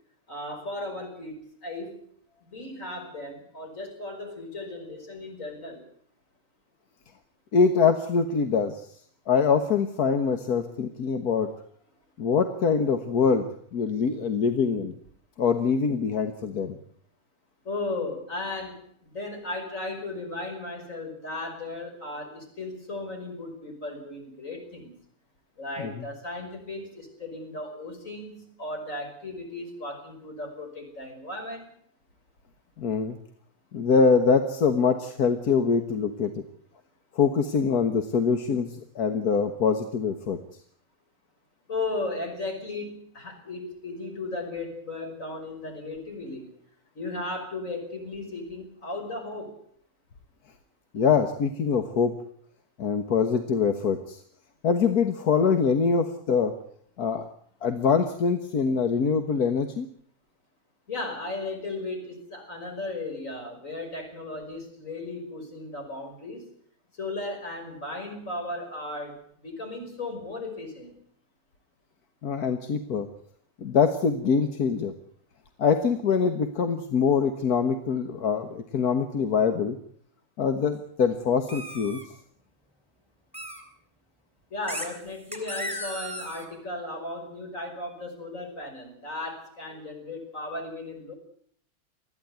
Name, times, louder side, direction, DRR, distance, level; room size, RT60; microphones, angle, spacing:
voice 1, 0.3-2.0 2.4-5.8 17.6-24.9 25.6-31.7 41.7-46.5 47.0-49.5 60.9-66.4 66.9-70.9 84.5-91.1, left 2 dB, 60° left, 3 dB, 6.0 m, -36 dB
voice 2, 7.5-8.9 9.3-11.5 12.2-13.5 13.7-14.9 15.4-16.8 25.8-25.9 32.8-33.2 33.7-36.4 37.2-40.4 50.9-52.1 52.8-54.2 54.6-56.5 57.0-57.3 57.6-59.9 72.2-73.1 73.6-74.9 75.6-79.8 80.4-82.0, left 5 dB, 90° left, 7 dB, 1.8 m, -24 dB
sound 1, 81.5-82.1 83.3-83.6 84.7-84.9 85.3-86.5, equal, 5° right, 3.8 m, -35 dB
20.5 x 14.0 x 9.4 m, 0.63 s
omnidirectional pair, 1.6 m